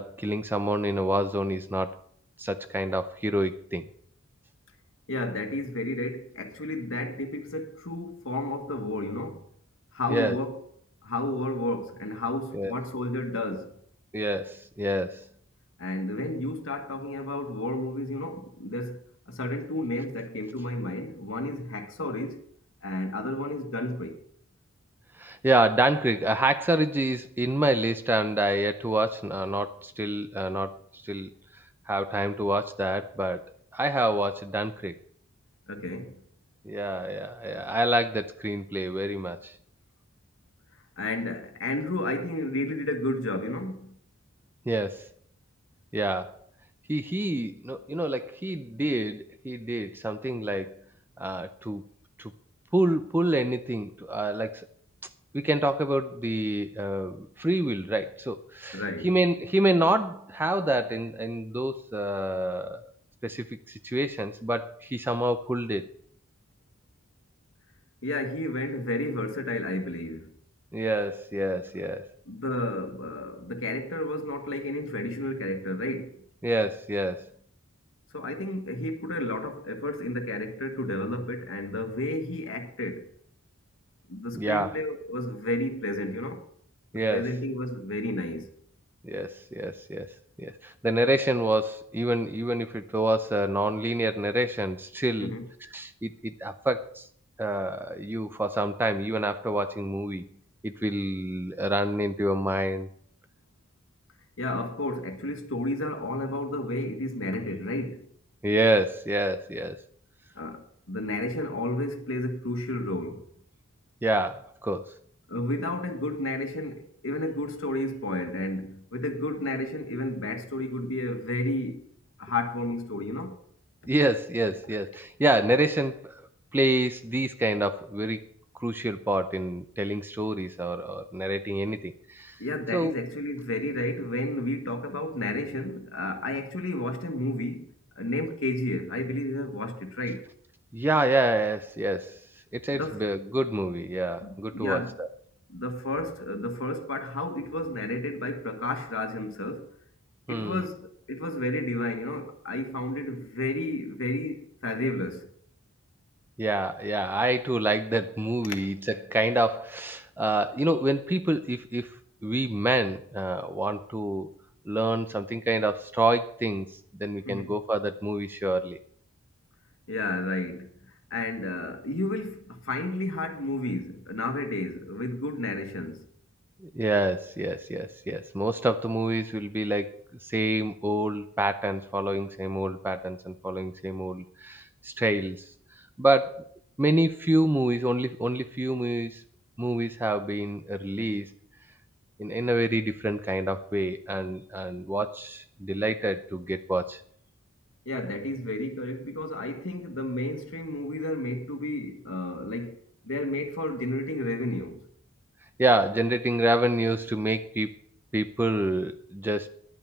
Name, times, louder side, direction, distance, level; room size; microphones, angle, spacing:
voice 1, 0.0-2.0 2.4-3.8 10.1-10.4 12.5-12.7 14.1-15.3 25.2-31.3 31.9-33.4 33.7-35.0 36.6-39.6 44.7-45.1 45.9-46.4 46.9-50.7 51.2-51.8 52.2-52.3 52.7-54.7 55.3-62.9 63.2-65.9 70.7-72.1 76.4-77.3 84.3-84.8 86.9-87.3 89.0-90.1 90.4-95.3 95.7-97.1 97.4-100.3 100.6-102.9 108.4-109.8 114.0-114.9 123.9-126.1 126.5-128.3 128.6-132.4 132.7-132.9 140.7-142.2 142.5-145.1 150.3-150.6 156.4-161.9 162.2-164.3 164.7-168.8 176.6-185.4 186.0-186.5 186.8-189.2 189.6-191.3 192.2-197.0 205.6-207.7 208.1-209.5, right 1 dB, 10° right, 0.5 m, -27 dB
voice 2, 5.1-9.4 9.9-10.6 11.0-13.7 15.8-22.4 22.8-24.2 35.7-36.2 41.0-44.0 58.7-59.1 68.0-70.3 72.3-76.2 78.1-83.1 84.1-86.4 87.1-88.5 95.2-95.5 104.4-108.1 110.3-113.3 115.3-121.9 122.2-123.4 132.4-140.3 142.7-143.0 144.2-145.0 145.5-149.7 150.3-155.3 167.2-167.5 169.9-170.7 171.1-176.1 197.8-202.8 203.0-204.8, left 1 dB, 70° left, 1.6 m, -32 dB
11.0 x 5.5 x 8.6 m
head